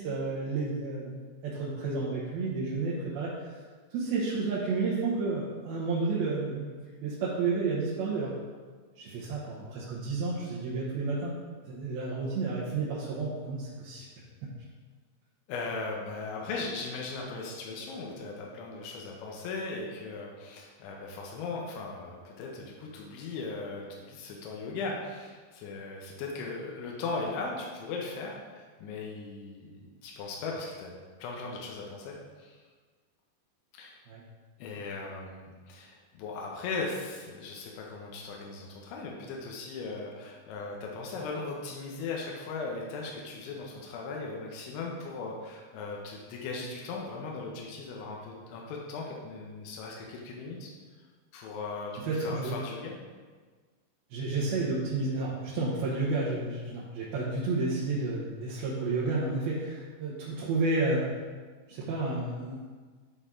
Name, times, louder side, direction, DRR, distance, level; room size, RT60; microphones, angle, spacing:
voice 1, 0.0-3.5 3.9-6.7 7.0-8.3 9.0-11.4 11.7-14.1 14.4-14.5 34.1-34.2 52.0-52.6 54.1-61.1 61.7-62.6, right 3 dB, 70° right, -8 dB, 2.6 m, -31 dB
voice 2, 15.5-30.9 31.2-32.6 33.7-34.0 34.6-50.7 51.3-53.0, left 3 dB, 90° left, -1 dB, 3.3 m, -38 dB
12.0 x 4.4 x 3.7 m, 1.5 s
omnidirectional pair, 5.3 m